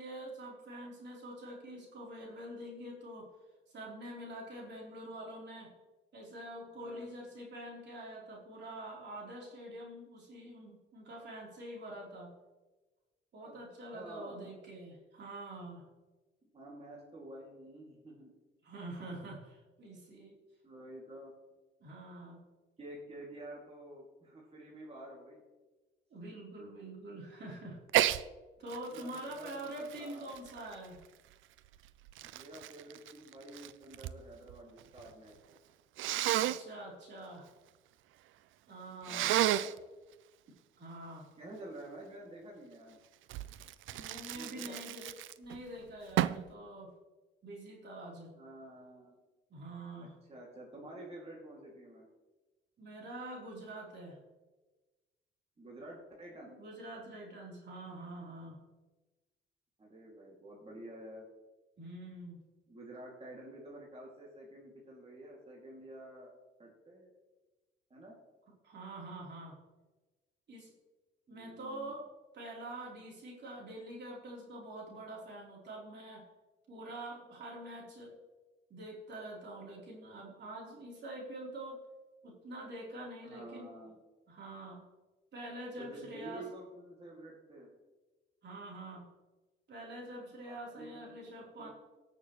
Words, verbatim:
सब फैंस ने सोचा कि इसको फेयरवेल देंगे, तो सबने मिला के बेंगलुरु वालों ने ऐसा कोहली जर्सी पहन के आया था, पूरा आधा स्टेडियम उसी उनका फैन से ही भरा था। बहुत अच्छा लगा वो देख के। हाँ हाँ, मैच तो हुआ ही नहीं। इसी वही तो। हाँ केक केक यार तो फ्री में बाहर हो गई। बिल्कुल बिल्कुल। तो तुम्हारा फेवरेट टीम कौन सा है? मेरा फेवरेट टीम भाई सनराइजर हैदराबाद स्टार मैच। अच्छा अच्छा। हाँ हाँ। कैसा चल रहा है भाई? मैंने देखा नहीं यार। मैंने भी नहीं नहीं देखा यार, तो बिजी था आज। हाँ अच्छा अच्छा। तुम्हारी फेवरेट कौन सी टीम है? मेरा गुजरात है। गुजरात टाइटंस। गुजरात टाइटंस, हाँ हाँ हाँ। अरे भाई बहुत बढ़िया है यार। हम्म। गुजरात टाइटन भी तो मेरे ख्याल से सेकंड पे चल रही है, सेकंड या थर्ड पे है ना? हाँ हाँ हाँ। इस मैं तो पहला डीसी का दिल्ली कैपिटल्स का बहुत बड़ा फैन हूँ, तब मैं पूरा हर मैच देखता रहता हूँ, लेकिन अब आज इस आईपीएल तो उतना देखा नहीं, लेकिन हाँ पहले जब श्रेयस फेवरेट थे। हाँ हाँ, पहले जब श्रेयस अय्यर, ऋषभ पंत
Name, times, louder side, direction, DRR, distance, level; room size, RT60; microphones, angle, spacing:
voice 1, 0.0-3.3 3.7-5.7 6.1-12.3 13.3-15.9 18.6-20.3 21.8-22.4 26.1-27.8 28.6-31.0 36.4-37.5 38.7-39.2 40.8-41.3 43.9-46.9 47.4-48.3 49.5-50.1 52.8-54.2 56.5-58.6 61.8-62.4 68.6-69.5 70.5-70.7 71.3-72.0 72.3-76.2 76.7-78.1 78.7-81.8 82.2-83.7 84.3-84.8 85.3-86.5 88.4-89.0 89.7-91.7, right 1 dB, 60° right, -3 dB, 3.6 m, -46 dB
voice 2, 6.7-7.1 13.4-13.6 13.9-14.5 16.4-18.3 20.6-21.3 22.8-25.4 28.8-30.4 32.3-35.6 39.0-39.8 41.4-43.0 44.3-44.8 48.3-49.2 50.0-52.1 55.6-56.5 59.8-61.2 62.7-66.3 66.6-67.1 67.9-68.1 71.3-72.0 83.2-84.0 85.8-87.7 90.4-91.1 91.4-91.7, right 1 dB, 30° right, -3 dB, 2.5 m, -49 dB
Sneeze, 27.9-28.2 28.7-31.0 31.7-34.2 34.5-35.1 36.0-36.6 39.0-39.8 43.3-45.6 46.2-46.5, right 13 dB, 80° right, 0.4 m, -32 dB
18.0 x 6.7 x 3.1 m, 1.2 s
cardioid pair, 90°, 20 cm